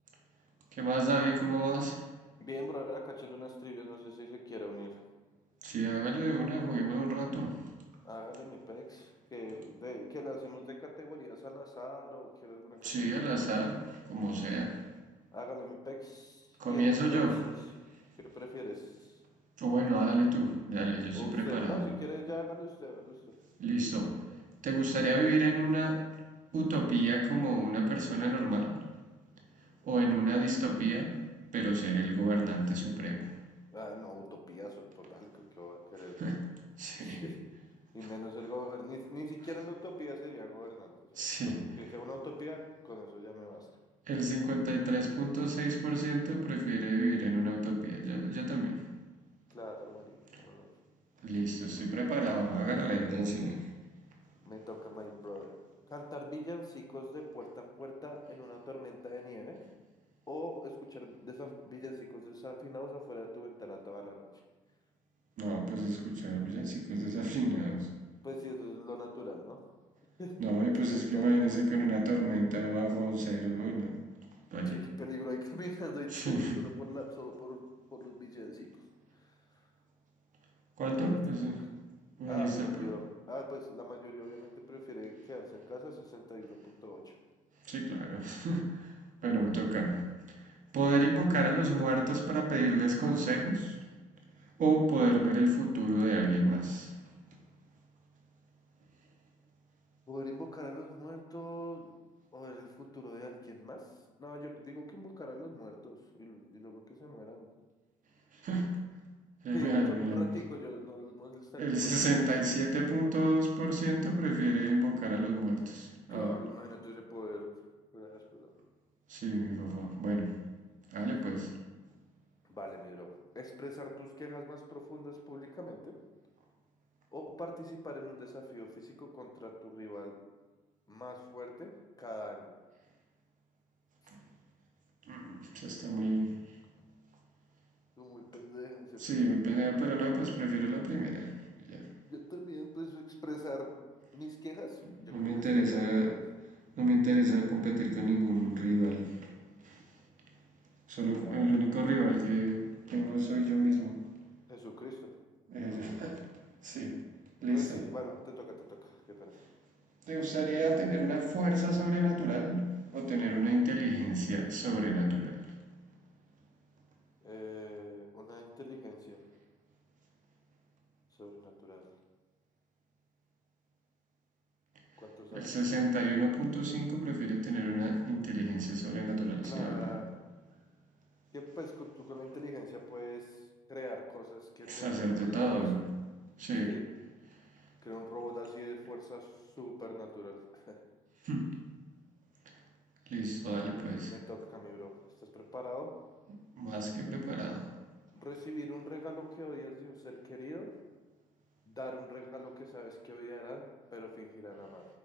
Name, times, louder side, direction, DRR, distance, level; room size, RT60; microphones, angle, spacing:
voice 1, 0.7-2.0 5.6-7.6 12.8-14.8 16.6-17.3 19.6-21.8 23.6-24.1 24.6-26.0 26.5-28.8 29.8-31.1 31.5-33.3 36.2-36.4 36.8-37.2 41.2-41.6 44.1-48.8 50.3-50.4 51.2-53.7 65.4-67.9 70.4-74.0 74.5-74.8 76.1-76.6 80.8-81.5 82.2-82.9 87.6-88.9 89.2-90.0 90.3-93.8 94.6-96.9 108.3-108.7 109.4-110.3 111.6-116.3 119.1-120.3 120.9-121.5 135.1-136.3 139.0-141.9 145.1-146.1 146.8-149.3 149.6-149.8 150.9-154.0 155.5-156.2 156.6-157.0 157.4-157.8 160.0-165.5 175.3-179.9 184.7-185.8 186.4-186.7 191.2-191.4 193.1-194.1 196.6-197.7, right 2 dB, 50° right, 1 dB, 0.9 m, -31 dB
voice 2, 2.4-5.0 8.0-13.3 15.3-17.5 18.2-19.2 21.1-23.2 33.7-35.3 35.5-36.2 37.0-37.3 37.9-42.6 42.8-43.7 49.5-50.7 54.5-55.6 55.9-59.6 60.3-64.3 68.2-69.6 70.2-70.3 70.8-71.6 74.7-77.6 77.9-78.7 79.2-79.3 80.9-81.2 81.6-81.7 82.3-87.1 89.2-89.5 100.1-102.0 102.3-103.9 104.2-107.5 109.5-112.1 116.1-117.5 117.9-118.5 121.0-121.4 122.4-123.1 123.3-126.0 127.1-130.1 130.9-131.7 132.0-132.5 138.0-139.2 142.1-143.7 144.1-146.2 151.2-151.4 154.5-155.0 155.7-156.0 157.4-159.3 167.2-169.2 171.2-171.8 175.0-175.5 179.4-180.2 181.3-185.6 186.7-186.9 187.8-190.8 194.1-195.0 195.3-195.9 198.1-200.7 201.7-204.9, left 1 dB, 20° left, 2 dB, 0.8 m, -43 dB
4.9 x 2.5 x 3.9 m, 1.2 s
hypercardioid pair, 55°, 17 cm